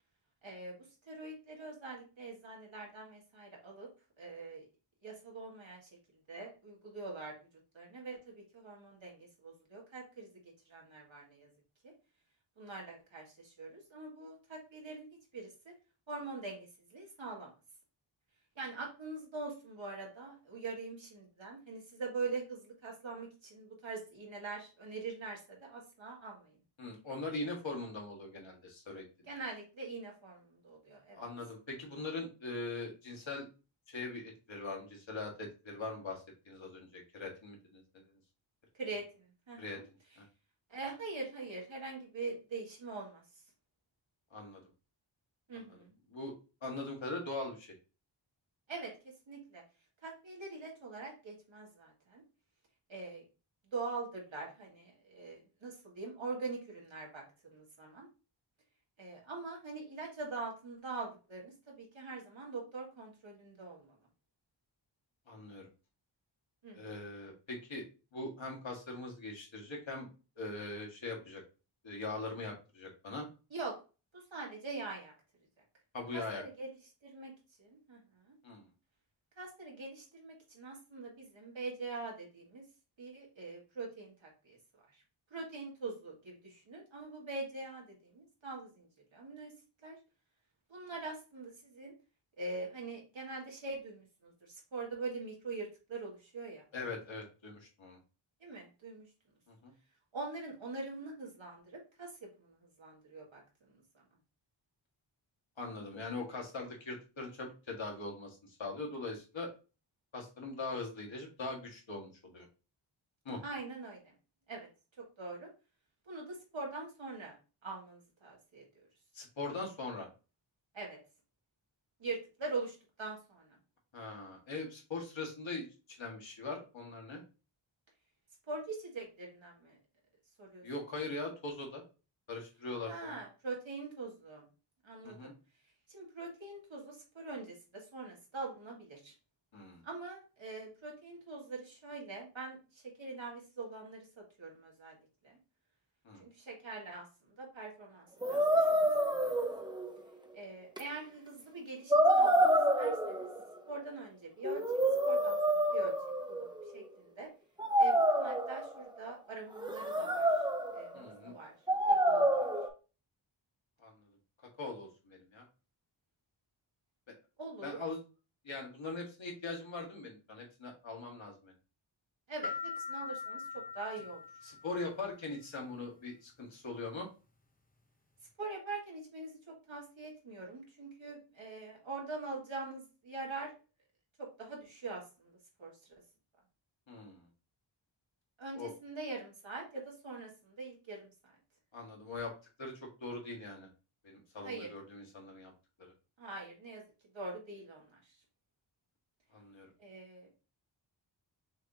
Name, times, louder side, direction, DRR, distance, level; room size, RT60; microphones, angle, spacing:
voice 1, 0.4-0.8 1.1-3.9 4.2-4.7 5.0-5.9 6.3-7.5 7.7-10.3 10.7-11.5 11.8-11.9 12.6-15.0 15.3-15.7 16.1-17.5 18.6-26.5 29.3-31.2 38.8-39.8 40.7-43.2 45.5-45.9 48.7-48.9 49.3-49.6 50.0-52.2 52.9-53.2 53.7-57.2 57.5-58.1 59.0-63.9 66.6-66.8 73.5-73.7 74.1-75.1 76.1-76.8 77.0-77.3 77.6-78.0 78.3-78.4 79.4-82.6 83.0-84.6 84.9-85.0 85.3-89.5 89.8-90.0 90.7-91.9 92.4-96.6 98.4-99.1 100.1-103.4 103.7-103.8 113.4-114.1 114.5-114.7 115.2-115.5 116.1-117.4 117.6-118.6 120.7-121.0 122.0-123.6 128.5-129.8 130.4-130.6 132.9-134.4 134.8-135.3 135.9-139.1 139.8-145.0 145.2-145.4 146.2-149.3 150.3-152.5 152.8-153.3 153.7-154.6 155.0-155.9 156.3-157.3 157.8-160.4 160.7-161.5 161.9-162.5 167.4-167.8 172.3-174.2 178.4-183.5 184.2-185.3 185.6-186.0 188.4-191.3 194.4-194.7 196.2-196.8 197.1-198.1 199.8-200.3, right 3 dB, 70° right, -2 dB, 2.0 m, -43 dB
voice 2, 26.8-29.0 31.1-33.5 33.9-38.1 39.6-39.8 40.2-40.3 44.3-44.6 45.5-45.6 46.1-46.3 46.6-47.7 65.3-65.7 66.7-67.8 68.1-70.1 70.4-71.4 71.8-73.3 75.9-76.4 78.4-78.6 96.7-98.0 99.5-99.7 105.6-109.5 110.1-112.5 113.2-113.4 119.1-120.1 123.9-125.7 126.0-127.2 130.6-131.8 132.3-133.2 135.0-135.3 139.5-139.8 146.0-146.2 160.9-161.3 163.8-164.1 164.6-165.4 167.6-168.0 168.4-171.5 174.4-177.1 186.9-187.3 188.5-188.7 191.7-192.3 192.6-193.7 194.0-195.5 195.8-195.9 199.3-199.7, left 3 dB, 75° left, 0 dB, 1.7 m, -41 dB
sound 1, 148.2-149.9 150.8-150.9 151.9-153.4 154.4-156.7 157.6-158.8 159.5-160.9 161.7-162.7, right 1 dB, 10° right, 0.8 m, -28 dB
sound 2, 172.4-175.1, left 5 dB, 20° left, 0.8 m, -42 dB
6.3 x 3.0 x 2.7 m, 0.32 s
wide cardioid pair, 75°, 47 cm